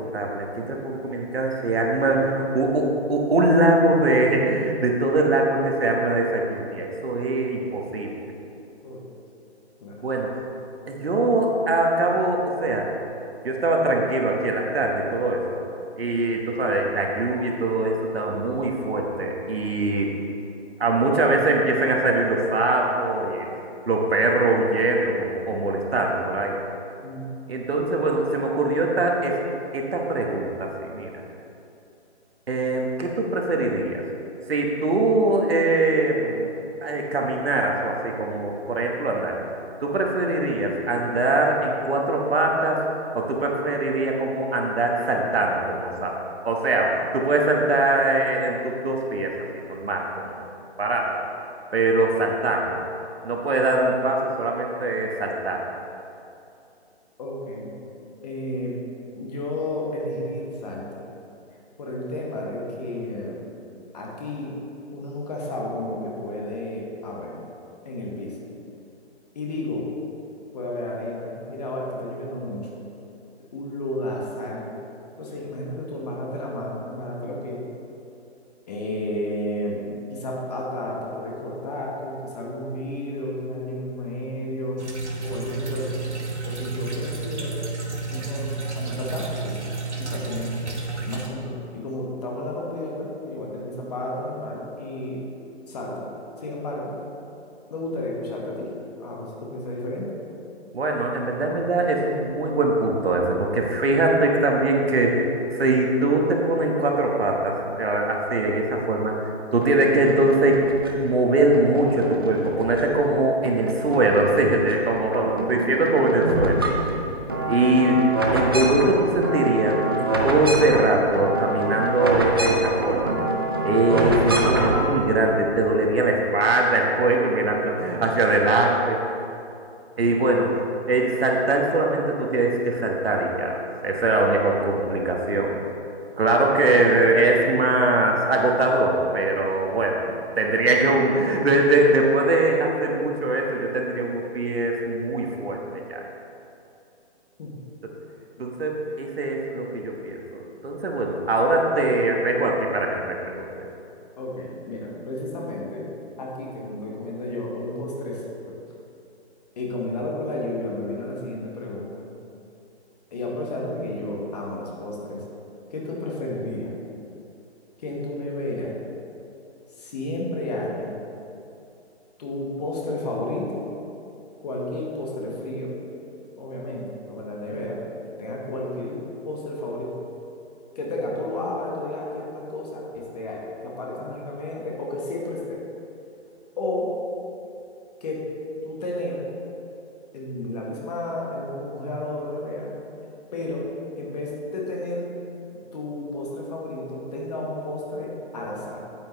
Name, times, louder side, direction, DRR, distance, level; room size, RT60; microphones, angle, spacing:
voice 1, 0.0-8.1 10.0-10.4 10.9-12.9 13.4-15.4 16.0-20.2 20.8-23.5 23.9-26.6 27.5-29.4 29.7-31.1 32.5-34.0 34.5-36.5 36.8-39.4 39.8-42.8 43.1-46.1 46.4-50.4 50.8-51.1 51.7-52.8 53.2-55.6 100.7-110.6 110.9-116.7 117.5-118.0 118.3-123.1 123.6-129.0 130.0-130.6 130.9-135.6 136.2-140.0 140.4-146.0 148.4-153.7, right 2 dB, 60° right, 1 dB, 1.3 m, -22 dB
voice 2, 0.6-0.9 8.8-9.1 9.8-10.1 27.0-27.3 57.2-57.8 58.2-58.8 59.1-61.1 61.8-63.4 63.9-64.6 64.9-67.4 67.8-68.4 69.3-69.9 70.5-72.8 73.5-74.8 75.2-77.7 78.7-84.8 85.2-86.0 86.5-87.6 88.1-89.7 90.0-90.5 91.1-95.2 95.7-96.9 97.7-98.7 99.0-100.2 147.4-147.5 154.2-155.9 156.2-158.6 159.6-162.1 163.1-165.2 165.7-166.8 167.8-168.7 169.8-171.0 172.2-173.7 174.4-175.7 176.3-177.8 178.2-179.9 180.7-185.6 186.6-187.0 188.0-188.2 188.6-189.2 190.1-192.7 193.3-193.7 194.0-195.1 195.5-198.8, left 1 dB, 35° left, -2 dB, 1.5 m, -32 dB
sound 1, 84.8-91.3, right 3 dB, 85° right, 1.4 m, -31 dB
sound 2, 109.6-111.1 111.5-113.1 113.4-114.7 115.0-125.0, right 2 dB, 20° right, 0.4 m, -25 dB
8.8 x 8.6 x 3.1 m, 2.6 s
figure-of-eight pair, 145°, 34 cm